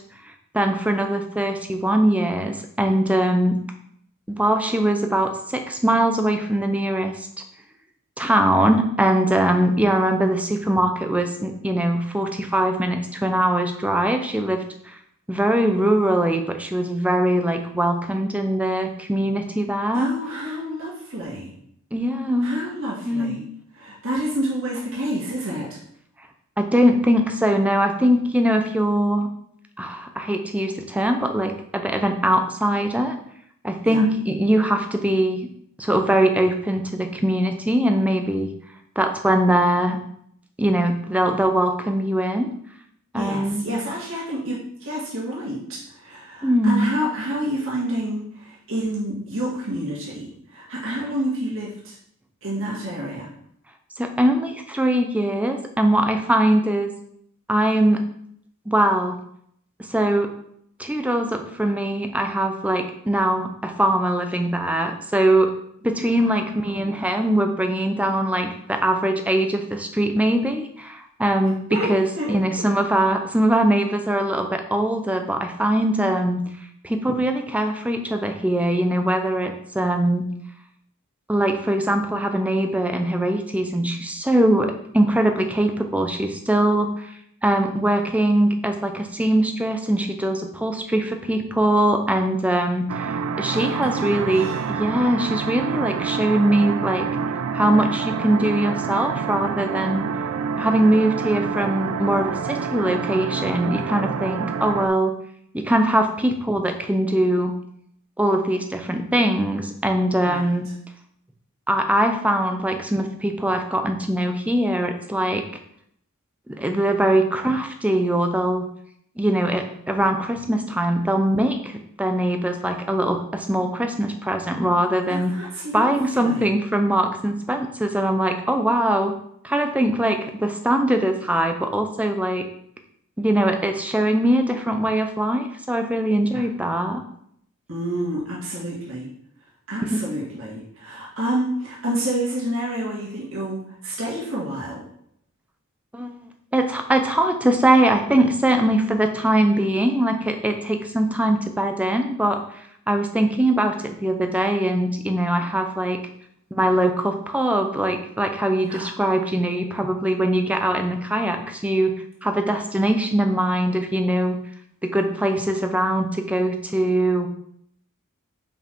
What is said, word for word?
then for another thirty-one years. And um, while she was about six miles away from the nearest town, and um, yeah, I remember the supermarket was, you know, forty-five minutes to an hour's drive. She lived very rurally, but she was very like welcomed in the community there. Oh, how lovely. Yeah. How lovely. Yeah. That isn't always the case, is it? I don't think so, no. I think, you know, if you're, I hate to use the term, but like a bit of an outsider, I think yeah. you have to be sort of very open to the community, and maybe that's when they're, you know, they'll they'll welcome you in. Um, yes, yes, actually I think you, yes, you're right. Hmm. And how, how are you finding in your community? How, how long have you lived in that area? So only three years, and what I find is I'm, well, so two doors up from me, I have like now a farmer living there. So between like me and him, we're bringing down like the average age of the street maybe, um, because you know some of our some of our neighbours are a little bit older, but I find um, people really care for each other here. You know, whether it's um, like, for example, I have a neighbour in her eighties, and she's so incredibly capable. She's still um, working as like a seamstress, and she does upholstery for people, and um, she has really, yeah, she's really like shown me like how much you can do yourself, rather than having moved here from more of a city location. You kind of think, oh well, you kind of have people that can do all of these different things, and um, I, I found like some of the people I've gotten to know here, it's like they're very crafty, or they'll, you know, it, around Christmas time, they'll make their neighbours like a little, a small Christmas present, rather than That's buying lovely. something from Marks and Spencer's. And I'm like, oh wow, kind of think like the standard is high, but also like, you know, it's showing me a different way of life. So I've really enjoyed that. Mm, absolutely, absolutely. Um, and so is it an area where you think you'll stay for a while? It's it's hard to say. I think certainly for the time being, like it, it takes some time to bed in, but I was thinking about it the other day, and you know, I have like my local pub, like like how you described, you know, you probably when you get out in the kayaks, you have a destination in mind of, you know, the good places around to go to.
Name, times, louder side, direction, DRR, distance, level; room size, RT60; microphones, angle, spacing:
voice 1, 0.5-3.6 4.3-7.1 8.2-14.9 15.3-20.1 21.9-22.5 23.0-23.3 26.6-29.3 29.8-33.2 33.6-35.5 35.8-38.5 39.0-40.0 40.6-42.5 43.1-43.6 46.4-46.9 54.0-56.9 57.5-58.0 58.7-59.2 59.8-60.3 60.8-65.5 65.8-76.4 76.8-80.3 81.3-87.1 87.4-97.1 97.5-100.1 100.6-105.1 105.5-107.5 108.2-110.7 111.7-115.4 116.6-118.7 119.2-125.3 125.7-129.1 129.4-132.5 133.2-137.0 139.9-140.0 145.9-152.4 152.9-156.0 156.5-161.9 162.2-164.4 164.8-167.3, right 1 dB, 5° right, 5 dB, 0.6 m, -21 dB
voice 2, 19.9-21.5 22.4-23.4 23.8-25.8 33.8-34.0 43.1-52.0 52.4-53.3 66.2-67.0 71.7-72.4 93.5-94.7 110.2-110.5 125.1-126.5 136.3-136.5 137.7-139.1 139.7-144.8 158.7-158.9, right 1 dB, 65° right, -4 dB, 1.7 m, -29 dB
sound 1, 92.9-104.9, right 6 dB, 80° right, 0.4 m, -27 dB
5.5 x 4.8 x 4.5 m, 0.69 s
head